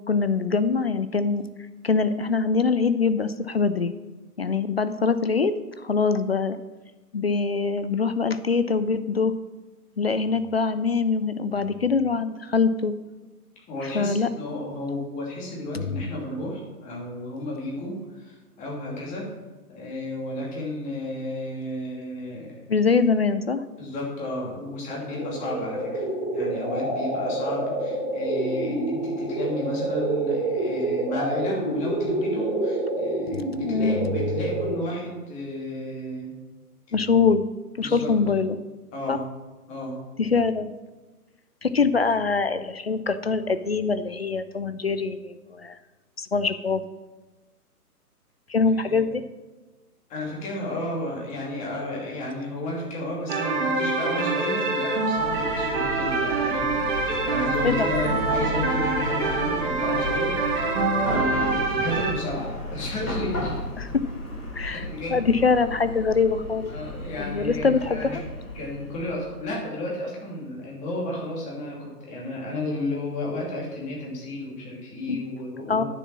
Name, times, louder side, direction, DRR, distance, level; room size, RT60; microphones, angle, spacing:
voice 1, 0.1-1.4 1.8-3.9 4.4-6.6 7.1-9.4 10.0-12.9 13.9-14.3 15.7-16.0 22.7-23.6 33.3-34.5 36.9-37.5 37.8-38.6 39.1-39.2 40.2-40.7 41.6-45.8 46.2-46.8 48.5-49.2 57.6-57.9 61.1-61.5 63.8-64.0 64.5-66.7 67.2-68.2 75.1-75.2 75.7-75.8, left 4 dB, 45° left, 12 dB, 0.5 m, -24 dB
voice 2, 13.7-19.2 19.7-22.5 23.8-26.1 26.3-36.3 37.8-38.1 38.9-39.2 39.7-40.0 48.7-49.0 50.1-63.6 64.7-65.2 66.7-68.2 68.5-75.8, left 1 dB, 15° left, -3 dB, 2.5 m, -33 dB
sound 1, 25.0-35.0, right 2 dB, 15° right, 3.6 m, -28 dB
sound 2, 53.3-62.1, right 3 dB, 30° right, 1.9 m, -25 dB
Chatter / Car passing by / Traffic noise roadway noise, 55.1-69.4, left 1 dB, 60° left, 4.0 m, -34 dB
10.0 x 7.0 x 6.0 m, 1.2 s
figure-of-eight pair, 130°, 47 cm